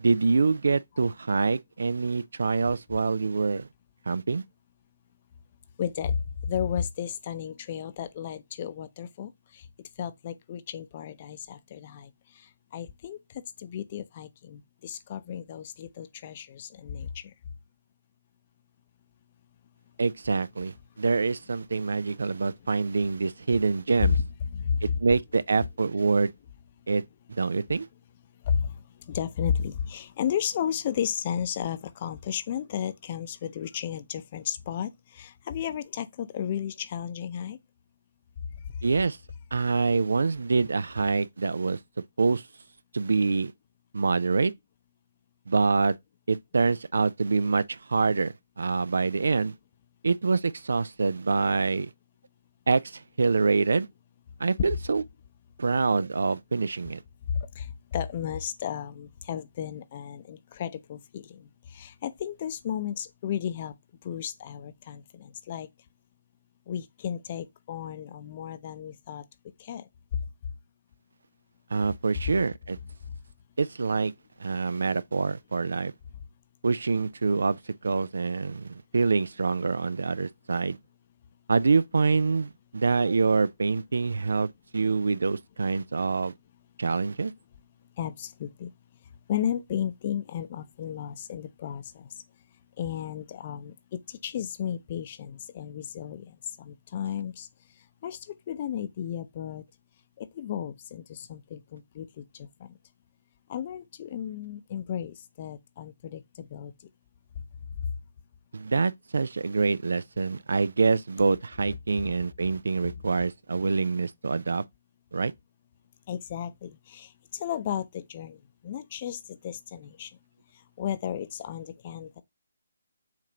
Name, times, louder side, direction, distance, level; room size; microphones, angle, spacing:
voice 1, 0.0-3.7 4.1-4.4 20.0-24.2 24.8-26.3 26.9-27.0 27.4-27.9 38.8-39.2 39.5-41.8 42.2-42.4 42.9-43.5 43.9-44.5 45.5-45.9 46.3-49.5 50.0-51.9 52.7-53.9 54.4-55.0 55.6-57.0 71.7-72.8 73.6-74.1 74.4-75.9 76.6-80.8 81.5-84.5 84.7-86.3 86.8-87.3 108.5-114.6 115.1-115.3, right 4 dB, 70° right, 0.3 m, -25 dB
voice 2, 5.8-9.6 10.0-12.1 12.7-13.2 13.6-17.3 24.5-25.0 28.5-28.7 29.0-37.6 57.3-63.7 64.0-65.7 66.7-69.2 69.6-69.9 88.0-88.7 89.3-92.1 92.8-97.5 98.0-99.6 100.2-102.7 103.5-106.7 107.8-107.9 112.9-113.0 116.1-120.1 120.8-122.2, left 9 dB, 35° left, 0.5 m, -33 dB
7.2 x 2.6 x 2.9 m
figure-of-eight pair, 155°, 0 cm